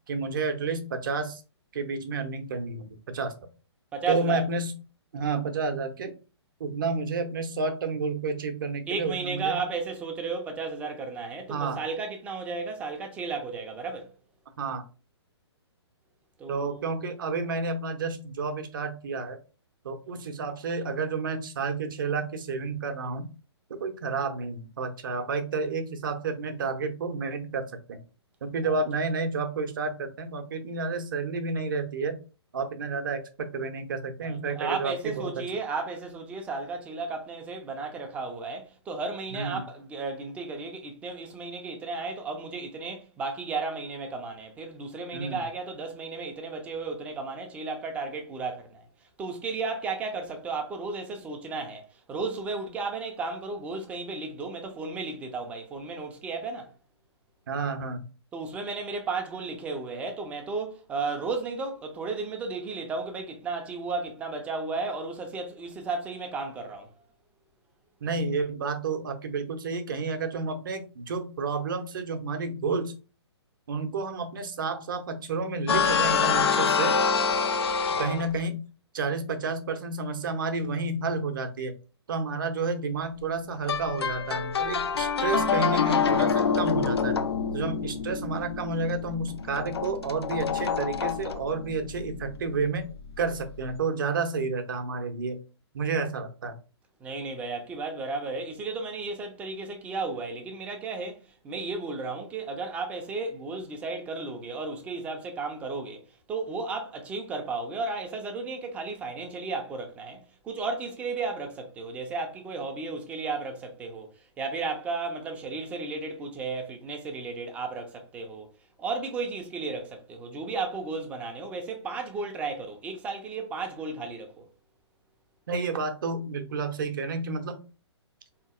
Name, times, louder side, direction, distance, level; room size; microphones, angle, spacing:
voice 1, 0.1-1.4 1.7-3.3 4.1-4.7 5.1-6.1 6.6-9.6 11.5-11.8 14.6-14.8 16.5-19.4 19.8-23.3 23.7-28.0 28.4-32.2 32.5-35.3 39.3-39.6 45.1-45.4 57.5-58.0 68.0-72.9 73.7-77.0 78.0-78.6 78.9-81.7 82.1-87.1 87.5-92.9 93.2-95.4 95.7-96.6 125.5-127.6, right 4 dB, 50° right, 0.6 m, -30 dB
voice 2, 3.9-4.5 8.9-14.1 16.4-16.8 20.1-20.2 28.7-28.8 34.2-48.9 49.2-56.7 58.3-66.9 97.0-118.5 118.8-124.5, right 3 dB, 10° right, 0.4 m, -34 dB
sound 1, 75.7-78.4 83.7-93.8, left 6 dB, 65° left, 0.4 m, -27 dB
3.9 x 2.8 x 2.4 m
figure-of-eight pair, 125°, 14 cm